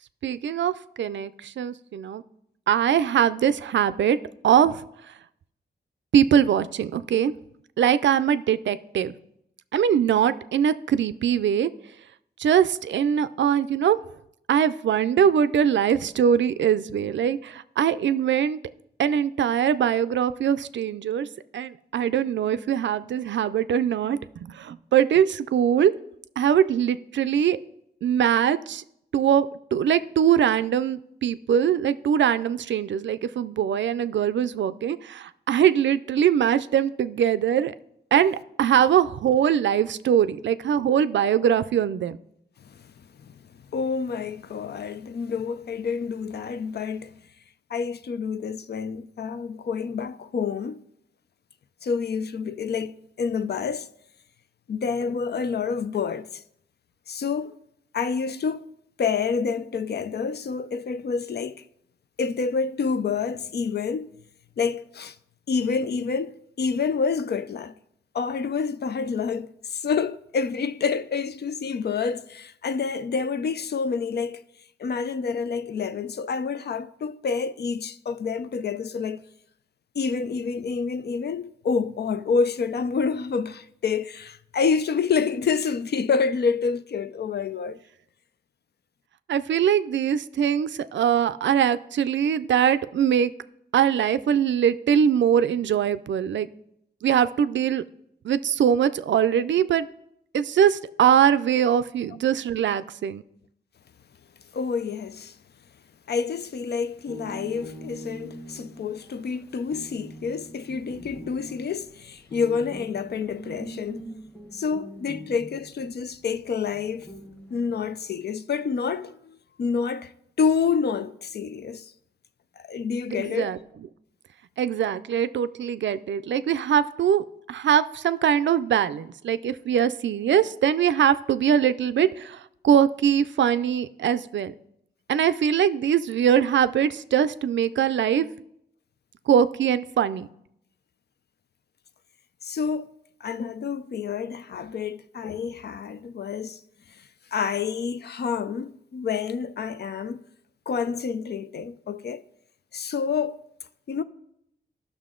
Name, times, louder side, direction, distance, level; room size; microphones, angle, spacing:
voice 1, 0.2-2.2 2.7-4.2 4.4-4.8 6.1-7.3 7.8-9.1 9.7-11.7 12.4-14.0 14.5-18.6 19.0-21.3 21.5-25.9 26.4-27.6 28.0-28.8 29.1-37.7 38.1-42.2 89.3-93.3 93.7-96.5 97.0-97.8 98.2-99.9 100.3-103.2 123.2-123.6 124.6-134.5 135.1-138.3 139.3-140.3, right 9 dB, 75° right, 0.4 m, -22 dB
voice 2, 42.6-42.9 43.2-43.3 43.7-47.1 47.7-50.8 51.8-52.9 53.2-53.9 54.7-56.4 57.1-57.6 57.9-58.7 59.0-61.7 62.2-64.1 64.6-65.2 65.5-67.7 68.1-74.4 74.8-79.2 79.9-87.8 104.5-105.4 106.1-114.1 114.5-117.1 117.5-120.1 120.4-121.9 122.6-123.5 142.4-142.9 143.2-146.6 147.3-150.2 150.7-152.2 152.7-153.4 153.9-154.0, left 5 dB, 60° left, 0.5 m, -28 dB
sound 1, 107.1-116.0 116.7-118.1, right 1 dB, 5° left, 1.1 m, -42 dB
14.0 x 6.2 x 3.7 m
wide cardioid pair, 100°, 19 cm